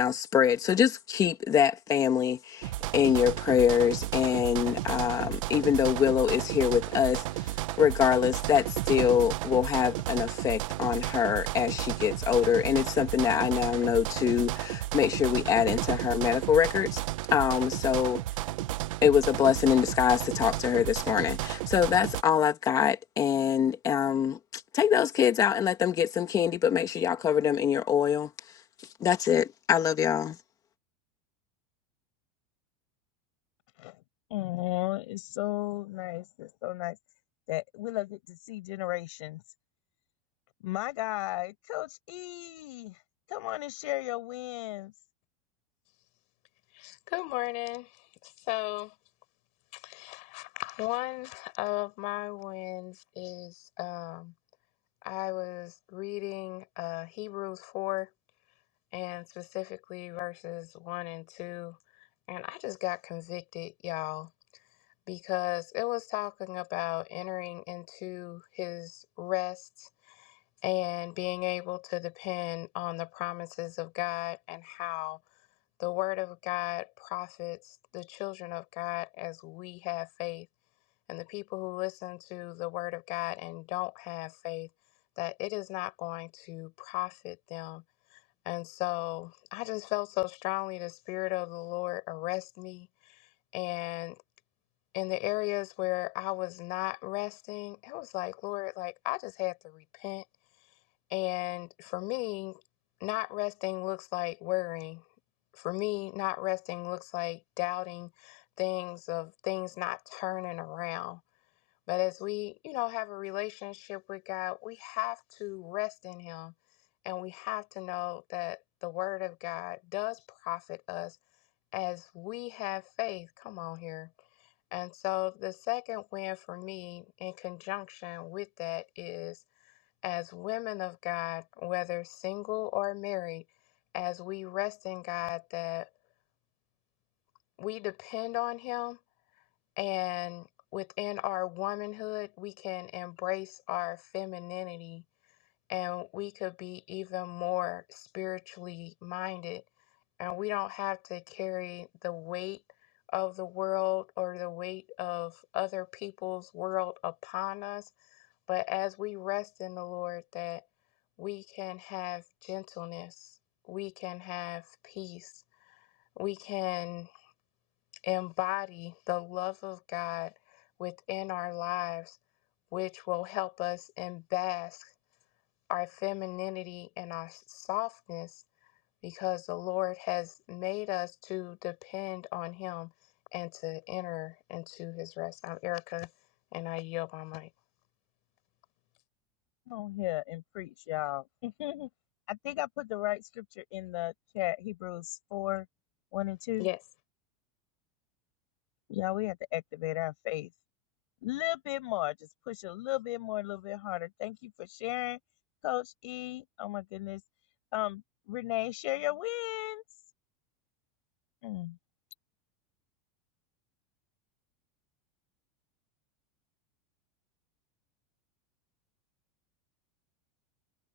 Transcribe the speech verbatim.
spread. So just keep that family in your prayers. And um, even though Willow is here with us, regardless, that still will have an effect on her as she gets older. And it's something that I now know to make sure we add into her medical records. Um, so it was a blessing in disguise to talk to her this morning. So that's all I've got. And um, take those kids out and let them get some candy, but make sure y'all cover them in your oil. That's it. I love y'all. Oh, it's so nice. It's so nice that we'll get to see generations. My God, Coach E, come on and share your wins. Good morning. So, one of my wins is um, I was reading uh, Hebrews four, and specifically verses one and two, and I just got convicted, y'all, because it was talking about entering into his rest and being able to depend on the promises of God, and how the word of God profits the children of God as we have faith. And the people who listen to the word of God and don't have faith, that it is not going to profit them. And so I just felt so strongly the Spirit of the Lord arrest me. And in the areas where I was not resting, it was like, Lord, like I just had to repent. And for me, not resting looks like worrying. For me, not resting looks like doubting things, of things not turning around. But as we, you know, have a relationship with God, we have to rest in him. And we have to know that the word of God does profit us as we have faith. Come on here. And so the second win for me in conjunction with that is, as women of God, whether single or married, as we rest in God, that we depend on him, and within our womanhood, we can embrace our femininity, and we could be even more spiritually minded, and we don't have to carry the weight of the world or the weight of other people's world upon us. But as we rest in the Lord, that we can have gentleness, we can have peace, we can embody the love of God within our lives, which will help us embask our femininity and our softness, because the Lord has made us to depend on him and to enter into his rest. I'm Erica, and I yield my mic. On here and preach, y'all. I think I put the right scripture in the chat, Hebrews four, one and two. Yes. Yeah, we have to activate our faith a little bit more. Just push a little bit more, a little bit harder. Thank you for sharing, Coach E. Oh my goodness. Um, Renee, share your wins. Mm.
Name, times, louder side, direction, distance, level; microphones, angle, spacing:
voice 1, 0.0-7.2 7.8-17.0 17.3-18.2 19.0-28.3 29.0-30.4, left 9 dB, 20° left, 2.6 m, -25 dB
sound 1, 2.6-22.2, right 16 dB, 65° right, 2.2 m, -33 dB
voice 2, 34.3-37.0 37.5-39.4 40.6-43.0 43.3-44.9 189.7-191.9 192.3-195.7 196.1-196.7 198.9-200.5 201.2-205.2 205.6-207.2 207.7-209.8 211.4-211.8, left 19 dB, 60° left, 6.6 m, -35 dB
voice 3, 46.7-48.9 49.7-54.3 55.0-58.1 58.9-61.8 62.3-64.3 65.1-75.2 75.8-80.5 81.1-84.7 85.2-87.8 88.5-93.2 93.5-94.2 94.9-100.2 101.1-102.6 103.0-105.0 105.5-111.2 111.9-116.5 117.0-121.2 121.7-124.1 124.7-129.4 130.0-133.4 133.9-135.9 137.6-139.0 139.8-145.0 145.7-149.6 150.2-152.6 153.1-157.9 158.5-160.6 161.2-163.3 163.7-165.3 166.2-167.1 168.0-172.2 172.7-174.9 175.7-178.4 179.0-182.9 183.3-186.1 186.5-187.5 196.6-196.8, left 26 dB, 40° left, 7.1 m, -35 dB
supercardioid pair, 175°, 18 cm